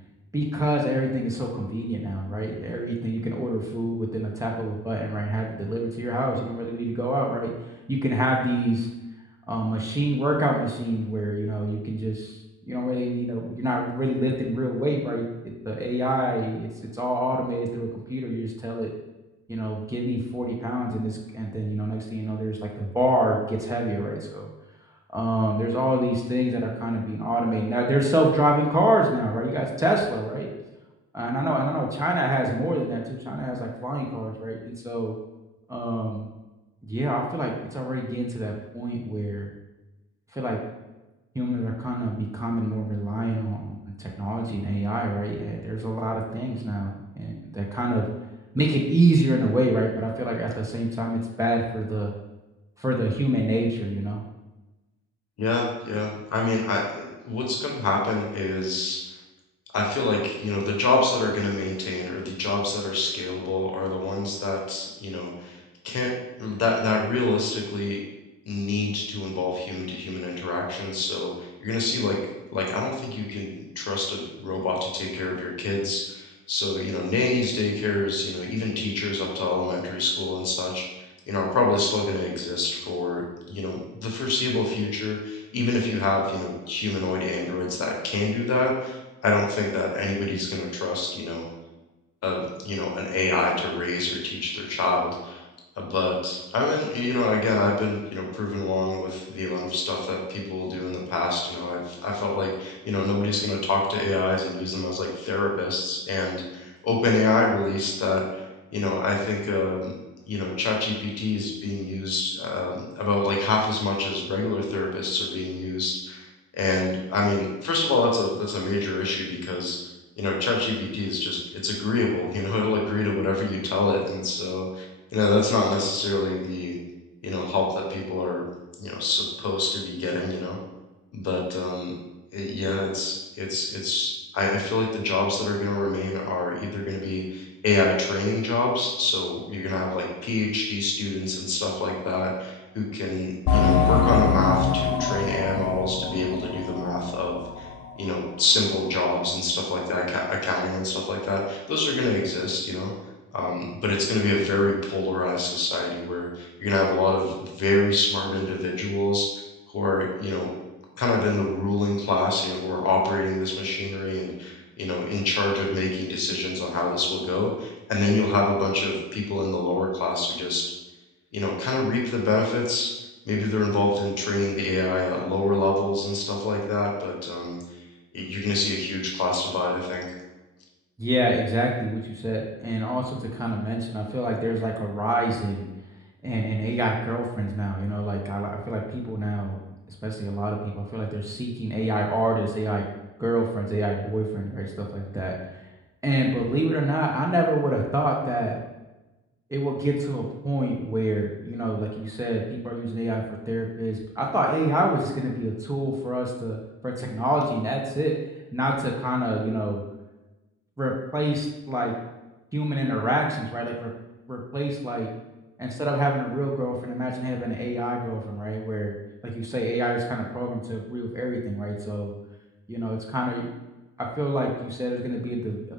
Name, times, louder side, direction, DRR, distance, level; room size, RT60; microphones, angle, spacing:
voice 1, 0.3-8.9 9.5-12.4 12.7-15.3 15.6-16.7 16.9-18.9 19.5-24.5 25.1-30.5 31.1-35.1 35.7-36.3 36.9-39.5 40.3-40.6 41.3-48.1 48.5-52.1 52.8-54.2 181.0-185.7 186.2-189.6 190.0-192.8 193.2-195.6 196.0-198.6 199.5-206.6 206.8-208.2 208.5-209.8 210.8-211.9 212.5-213.9 214.3-215.1 215.6-218.9 219.2-222.1 222.7-223.5 224.0-225.7, right 1 dB, 10° right, -1 dB, 0.7 m, -26 dB
voice 2, 55.4-59.0 59.7-66.1 66.4-68.0 68.5-72.2 72.5-73.5 73.8-80.8 81.3-91.4 92.2-95.4 95.8-109.9 110.3-119.8 120.2-126.7 127.2-127.6 127.9-128.4 128.8-130.6 131.1-131.9 132.3-147.7 148.0-152.9 153.3-159.4 159.7-160.5 161.0-170.6 171.3-172.9 173.2-177.6 178.1-180.2, left 3 dB, 55° left, 0 dB, 1.0 m, -26 dB
sound 1, 143.5-147.7 148.1-148.2 148.7-148.8, left 7 dB, 75° left, 0.5 m, -24 dB
5.0 x 2.5 x 3.5 m, 1.1 s
cardioid pair, 90°, 30 cm